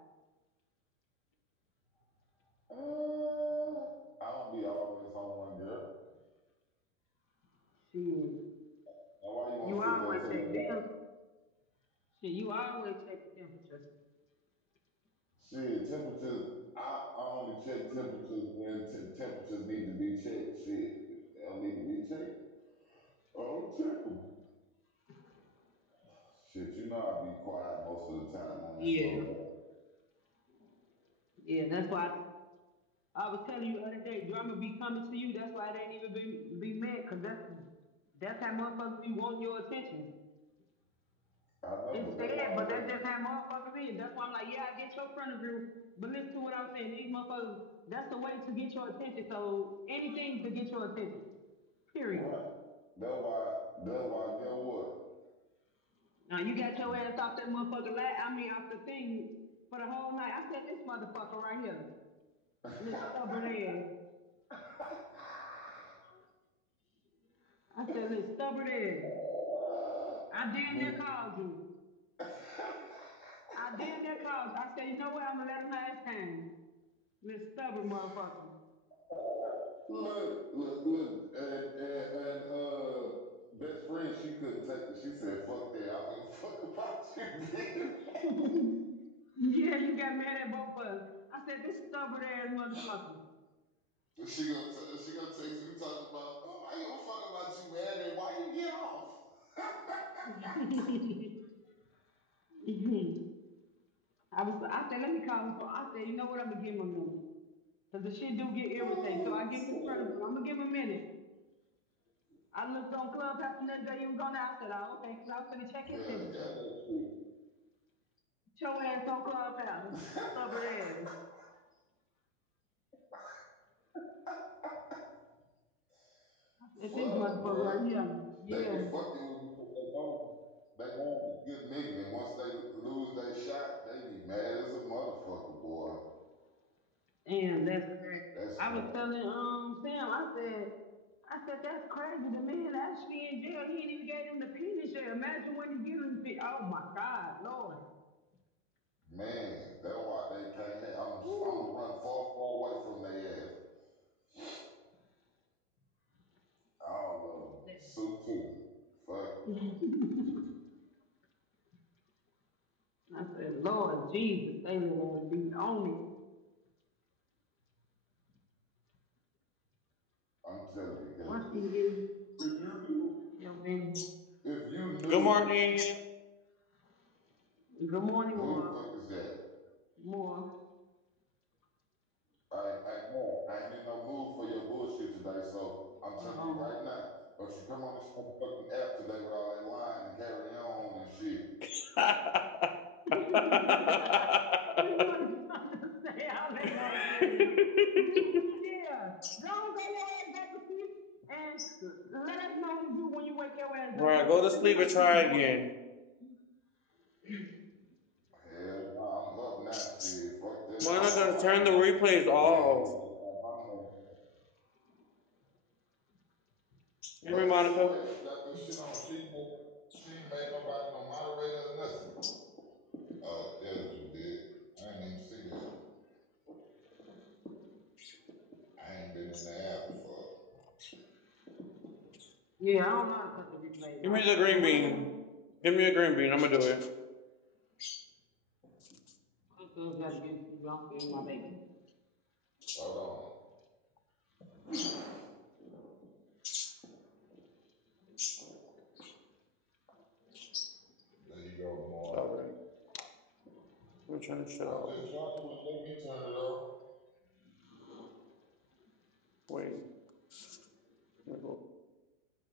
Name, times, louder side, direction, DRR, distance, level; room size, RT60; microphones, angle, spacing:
voice 1, 2.7-3.9 4.2-5.8 9.2-10.7 15.4-16.4 16.7-22.3 22.8-23.1 23.3-24.2 26.0-29.4 41.6-42.8 52.1-52.4 53.0-54.9 56.9-57.0 62.6-63.7 64.5-66.0 67.9-68.1 69.0-70.2 70.7-70.9 72.2-73.9 77.8-78.3 79.1-79.6 79.9-83.1 83.5-87.9 92.7-92.9 94.1-100.6 108.8-109.4 109.7-110.1 115.8-117.0 119.9-121.6 123.1-123.4 124.3-124.7 125.9-126.3 126.8-127.8 128.5-130.3 130.8-136.0 138.3-138.9 149.1-153.5 154.3-154.6 156.8-158.5 159.1-159.3 170.4-171.9 172.4-173.1 174.4-175.6 178.4-179.3 182.5-185.7 186.0-187.0 187.4-191.5 208.3-211.8 212.4-214.1 217.3-222.3 222.9-224.4 224.7-225.7 226.5-226.6 227.1-227.2 228.8-230.3 230.9-231.0 231.8-231.9 238.6-238.7 239.6-239.7 241.1-241.5 242.7-243.3 244.6-245.3 245.6-245.9 248.4-248.5 251.2-252.2 254.6-256.6, equal, 20° left, -5 dB, 2.7 m, -40 dB
voice 2, 7.9-8.4 9.6-10.8 12.2-13.8 17.9-18.0 25.1-25.2 28.4-29.3 31.4-32.1 33.1-37.6 38.1-40.1 41.9-45.6 46.0-47.6 47.9-51.2 51.9-52.3 56.3-59.3 59.7-61.8 62.8-63.8 66.0-66.2 67.7-69.1 70.3-71.6 73.5-76.4 77.2-78.5 88.2-88.7 89.4-91.0 91.3-93.2 100.4-101.3 102.5-103.2 104.3-107.2 107.9-111.0 112.5-116.5 118.6-120.0 120.3-121.1 126.6-128.9 137.3-138.2 138.6-140.7 141.2-147.8 151.2-151.6 157.7-158.0 159.5-160.4 163.1-166.0 170.8-170.9 171.3-172.0 173.4-174.0 177.7-178.7 180.0-180.5 186.2-186.6 193.1-194.3 194.8-197.5 198.0-199.1 199.4-200.9 201.3-205.4 206.2-206.3 207.2-207.5 227.1-227.2 232.6-234.2 234.5-235.1 239.6-241.5 248.1-248.2 250.3-250.4 253.5-253.6 257.7-258.1, left 3 dB, 35° left, 5 dB, 1.8 m, -38 dB
voice 3, 175.0-176.0 191.7-192.7 193.1-195.3 196.6-198.4 199.2-199.4 201.6-201.7 203.9-205.7 209.7-210.1 210.8-212.8 217.0-217.9 222.2-222.3 228.0-228.1 229.4-229.5 230.8-230.9 234.0-235.0 235.6-236.9 237.8-238.0 242.7-242.8 244.7-244.9 246.4-246.7 248.2-248.4 249.0-249.1 250.4-250.7 252.1-252.5 253.0-253.1 254.1-254.9 259.5-259.8 260.3-260.5 261.3-261.6, left 7 dB, 55° left, 9 dB, 1.2 m, -29 dB
11.5 x 5.2 x 8.3 m, 1.2 s
hypercardioid pair, 135°, 37 cm